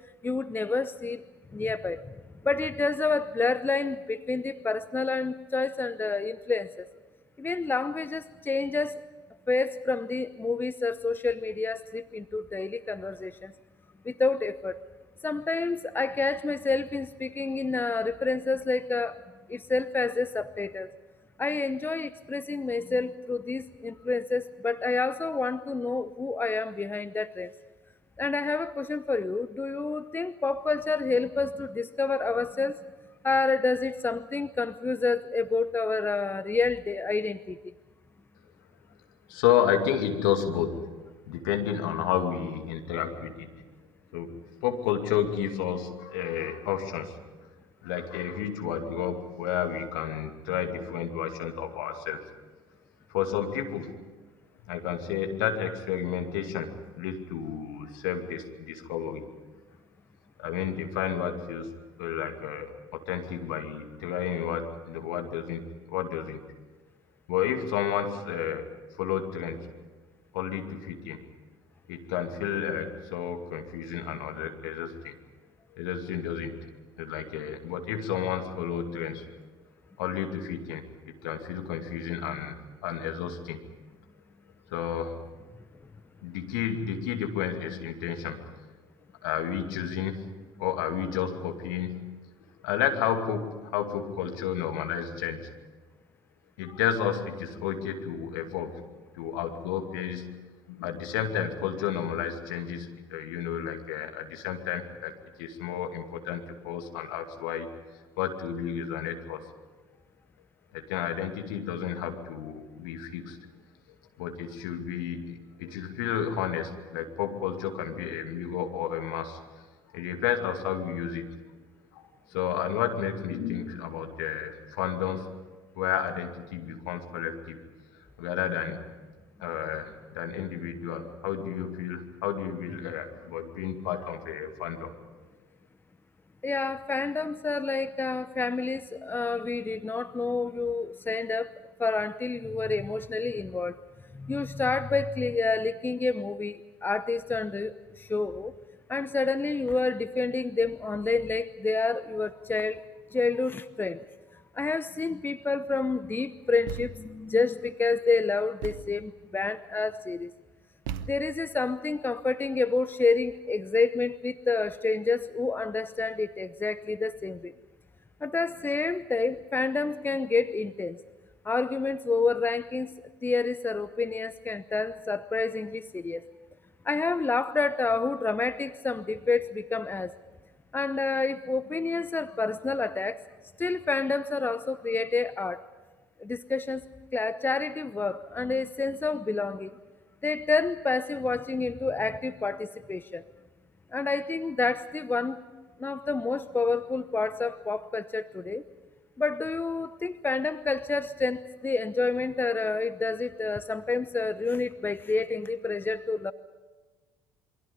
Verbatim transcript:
you would never see nearby. But it does have a blur line between the personal and choice and uh, influences. Even languages changes affairs from the movies or social media slip into daily conversations without effort. Sometimes I catch myself in speaking in uh, references like uh, itself as a subtitles. I enjoy expressing myself through these influences, but I also want to know who I am behind the trends. And I have a question for you. Do you think pop culture help us to discover ourselves, or does it something confuse us about our uh, real de- identity? So I think it does both, depending on how we interact with it. So pop culture gives us uh, options, like a huge wardrobe where we can try different versions of ourselves. For some people, I can say that experimentation leads to self-discovery. I mean, define what feels uh, like uh, authentic by trying what what doesn't what doesn't. But if someone's uh, follow trends only to fit in, it can feel uh, so confusing and other- exhausting. Exhausting doesn't like. Uh, but if someone's follow trends only to fit in, it can feel confusing and, and exhausting. So the key the key difference is intention. Are we choosing or are we just copying? I like how pop, how pop culture normalizes change. It tells us it is okay to evolve, to outgrow pace. At the same time, culture normalizes changes. Uh, you know, like uh, at the same time, like it is more important to pause and ask why, what truly resonates us. I think identity doesn't have to be fixed, but it should be. It should feel honest. Like pop culture can be a mirror or a mask. It depends on how we use it. So, and what makes me think about the fandoms where identity becomes collective rather than uh, than individual. How do you feel? How do you feel uh, about being part of a fandom? Yeah, fandoms are like uh, families. Uh, we did not know you signed up for until you were emotionally involved. You start by cli- uh, licking a movie, artist, and uh, show, and suddenly you are defending them online like they are your child childhood friend. I have seen people from deep friendships just because they loved the same band or series. There is a something comforting about sharing excitement with uh, strangers who understand it exactly the same way. At the same time, fandoms can get intense. Arguments over rankings, theories, or opinions can turn surprisingly serious. I have laughed at uh, how dramatic some debates become as. And uh, if opinions are personal attacks, still fandoms are also creative art, discussions, cla- charity work, and a sense of belonging. They turn passive watching into active participation. And I think that's the one of the most powerful parts of pop culture today. But do you think fandom culture strengthens the enjoyment, or uh, it does it uh, sometimes uh, ruin it by creating the pressure to love?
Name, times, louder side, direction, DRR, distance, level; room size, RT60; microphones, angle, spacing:
voice 1, 0.2-1.2 1.5-2.0 2.4-6.8 7.4-9.0 9.5-13.5 14.0-14.8 15.2-19.2 19.5-20.9 21.4-27.5 28.2-32.8 33.2-37.6 136.4-141.5 141.8-143.8 144.1-148.5 148.9-152.8 153.1-154.0 154.6-160.3 161.1-167.5 168.2-171.0 171.4-172.9 173.2-176.2 176.9-180.1 180.7-183.2 183.6-185.6 186.2-186.8 187.1-189.8 190.2-193.2 193.9-195.4 195.8-198.6 199.2-206.3, left 4 dB, 15° left, 14 dB, 0.9 m, -29 dB
voice 2, 39.3-40.9 41.3-43.6 44.1-47.2 47.8-52.2 53.1-54.0 54.6-59.2 60.4-66.4 67.3-68.7 68.9-69.7 70.3-71.2 71.9-75.1 75.7-76.7 77.0-79.3 80.0-83.6 84.7-85.2 86.2-88.6 89.2-92.2 92.6-95.5 96.6-98.8 99.1-105.1 105.4-107.7 107.9-109.4 110.7-113.5 114.2-119.7 119.9-121.4 121.9-125.3 125.7-127.6 127.9-128.8 129.4-134.9, left 9 dB, 70° left, 4 dB, 2.5 m, -31 dB
Thump thud, 156.7-157.2 158.6-159.1 160.9-161.5, right 8 dB, 70° right, 1.2 m, -38 dB
28.0 x 23.5 x 5.4 m, 1.3 s
figure-of-eight pair, 60°, 11 cm